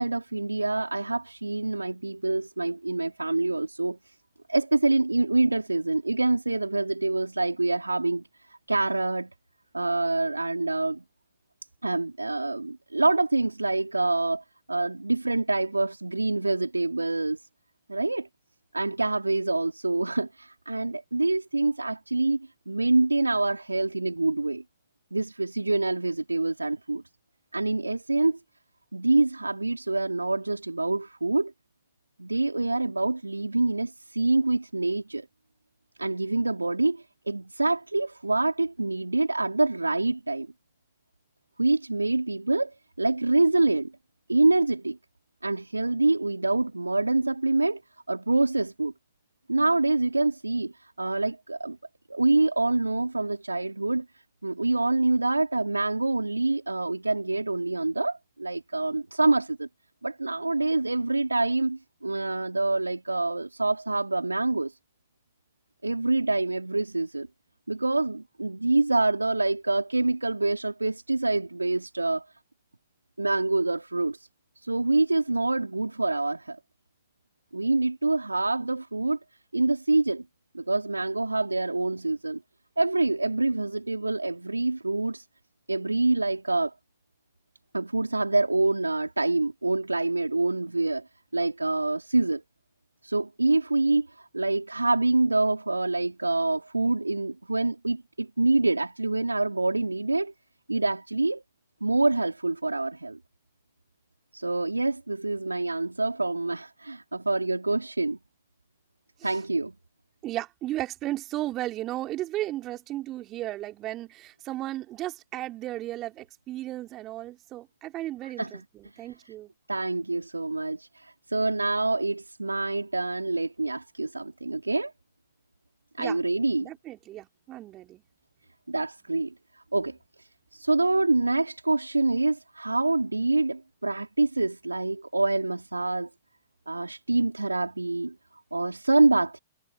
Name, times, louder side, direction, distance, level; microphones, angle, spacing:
voice 1, 0.0-4.0 4.5-9.3 9.7-11.0 11.8-17.4 17.9-18.3 18.7-24.6 25.1-27.0 27.5-28.4 28.9-31.5 32.2-35.3 36.0-40.5 41.6-42.7 43.0-43.9 44.3-45.0 45.4-47.8 48.1-48.9 49.5-51.8 52.1-54.1 54.4-59.7 60.0-64.7 65.8-67.3 67.7-72.2 73.2-74.3 74.6-76.6 77.5-79.2 79.5-80.3 80.5-82.4 82.8-85.3 85.7-86.7 87.7-91.0 91.3-92.4 93.0-100.3 100.7-101.4 101.8-103.2 104.3-108.2 109.2-109.7 118.2-118.6 119.7-124.9 126.0-126.7 128.7-136.1 136.7-138.1 138.5-139.4, right 2 dB, 85° right, 3.6 m, -26 dB
voice 2, 110.2-119.5 126.0-126.2 126.6-128.0, right 15 dB, 30° right, 4.0 m, -35 dB
figure-of-eight pair, 110°, 0 cm